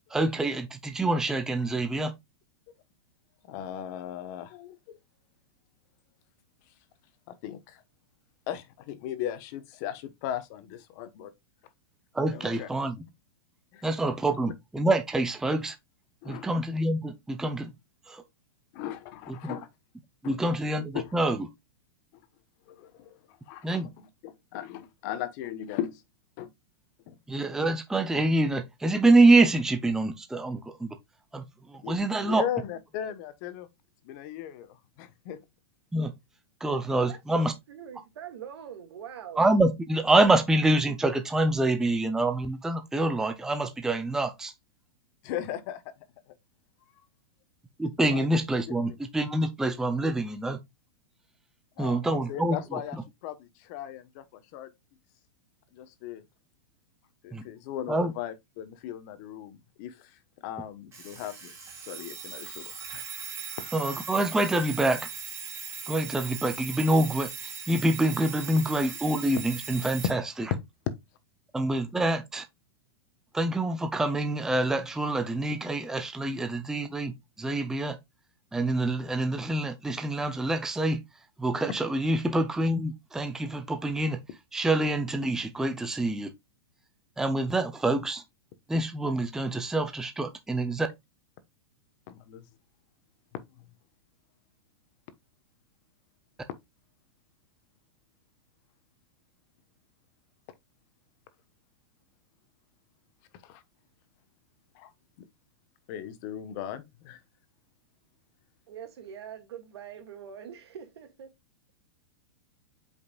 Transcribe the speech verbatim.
Okay, did you want to share again, Xavier? Uh, I think I, I think maybe I should say I should pass on this one, but okay, okay, fine. That's not a problem. In that case, folks, we've come to the end. Of, we've come to we've come, we've come to the end of the show. Okay. I, I'm not hearing you guys. Yeah, it's great to hear you. Has it been a year since you've been on? on, on was it that long? Yeah, man, yeah, man, I tell you, it's been a year. Oh, God knows. I must. That long? Wow. I must be. I must be losing track of time, Xavier. You know, I mean, it doesn't feel like it. I must be going nuts. It's being in this place. Where I'm, it's being in this place where I'm living. You know. Oh, don't, so don't, that's why I should probably try and drop a short piece, just to. It's one of the vibe when I'm feeling in the room. If um you don't have me, sorry, it's another show. Oh, well, it's great to have you back. Great to have you back. You've been all great. You've been, been, been, been great all evening. It's been fantastic. And with that, thank you all for coming. Uh, Lateral, Adenike, Ashley, Adedele, Xavier, and in the and in the listening, listening lounge, Alexei. We'll catch up with you, Hippocrene. Thank you for popping in. Shelley and Tanisha, great to see you. And with that, folks, this room is going to self-destruct in exact... Wait, is the room gone? Yes, we are. Goodbye, everyone.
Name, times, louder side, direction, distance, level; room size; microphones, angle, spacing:
voice 1, 0.1-2.1 12.1-13.0 13.8-15.8 16.2-17.7 18.1-18.2 19.3-19.6 20.2-21.5 23.6-23.9 27.3-31.0 31.3-32.4 35.9-36.1 36.6-37.5 39.4-44.5 47.8-50.6 51.8-52.8 57.3-57.4 57.9-58.1 63.7-65.1 65.9-70.2 71.5-72.4 73.3-78.0 78.5-81.0 81.4-84.2 84.5-86.3 87.2-88.2 88.7-90.9, right 2 dB, 5° right, 0.6 m, -26 dB
voice 2, 3.4-5.0 7.3-7.8 8.5-11.3 12.3-12.7 13.7-13.9 16.2-16.5 18.7-19.7 20.2-20.6 20.9-21.1 22.7-23.9 24.2-26.0 26.4-26.5 27.1-27.2 31.8-31.9 32.2-33.7 34.0-35.4 45.2-45.8 46.3-46.4 48.1-48.3 48.7-48.9 51.8-54.7 55.7-56.2 57.2-61.5 61.8-63.0 92.1-92.5 93.3-93.7 103.4-103.6 104.7-104.9 105.2-105.3 105.9-107.2, left 11 dB, 45° left, 1.1 m, -38 dB
voice 3, 37.1-39.5 108.7-111.3, right 9 dB, 80° right, 2.1 m, -43 dB
Alarm, 60.9-70.2, right 6 dB, 20° right, 3.7 m, -39 dB
7.8 x 5.4 x 2.3 m
supercardioid pair, 145°, 14 cm